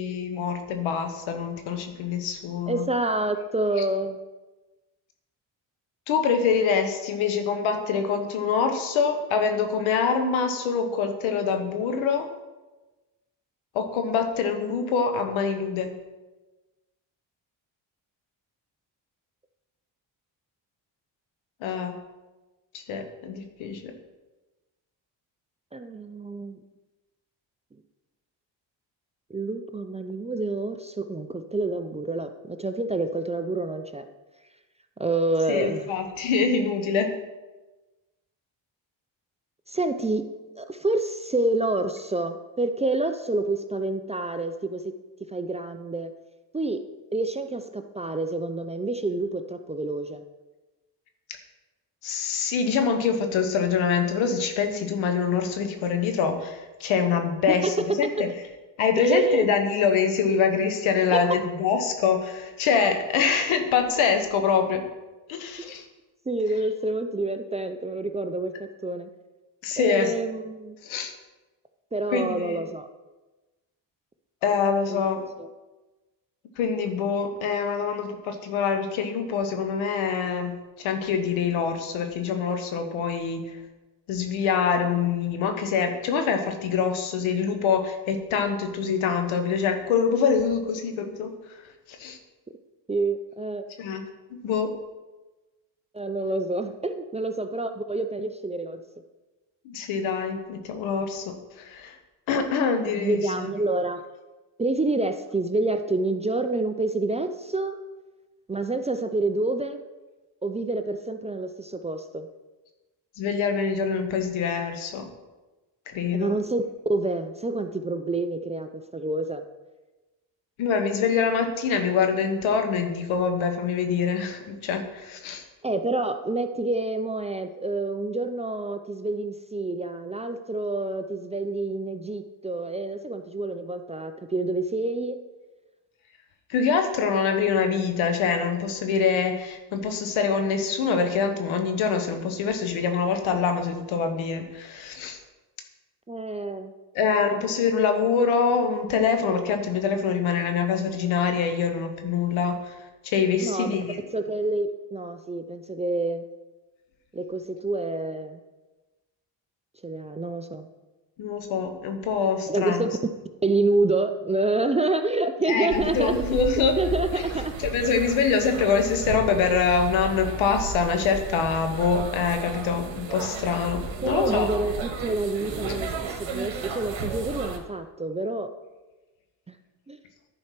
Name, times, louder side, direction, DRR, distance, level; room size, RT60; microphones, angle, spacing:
voice 1, 0.0-2.9 6.1-12.3 13.7-16.0 21.6-22.0 22.7-23.9 35.5-37.1 52.0-58.3 58.8-64.8 65.3-65.8 69.6-70.1 70.8-71.1 72.1-72.6 74.4-75.2 76.6-83.6 84.1-91.3 91.9-92.2 93.8-94.0 94.3-94.7 99.6-102.0 102.3-103.5 113.2-115.1 115.9-116.3 120.6-125.4 136.5-145.2 146.9-152.8 153.0-154.1 161.2-162.9 165.5-166.8 167.1-167.2 167.6-174.5, left 6 dB, 90° left, 6 dB, 1.2 m, -25 dB
voice 2, 2.7-4.2 25.7-26.6 29.3-34.1 35.0-35.9 39.7-40.2 40.6-44.9 45.3-46.1 46.5-46.8 47.1-50.2 57.5-57.7 59.0-59.5 61.1-61.4 65.6-65.7 66.3-69.1 69.8-70.8 71.9-72.9 74.9-75.5 92.9-93.6 95.9-98.8 103.0-104.0 104.6-107.8 108.5-109.8 110.4-112.3 116.1-116.6 116.9-119.4 125.6-135.2 146.1-146.7 153.4-153.7 154.1-156.2 157.1-158.4 159.8-160.7 162.5-163.0 163.4-166.2 166.8-167.5 174.0-178.5 179.5-179.6 179.9-180.0, right 2 dB, 15° right, 8 dB, 0.4 m, -28 dB
sound 1, 165.7-177.6, right 4 dB, 70° right, 1.7 m, -34 dB
10.5 x 4.4 x 5.8 m, 1.2 s
cardioid pair, 100°, 46 cm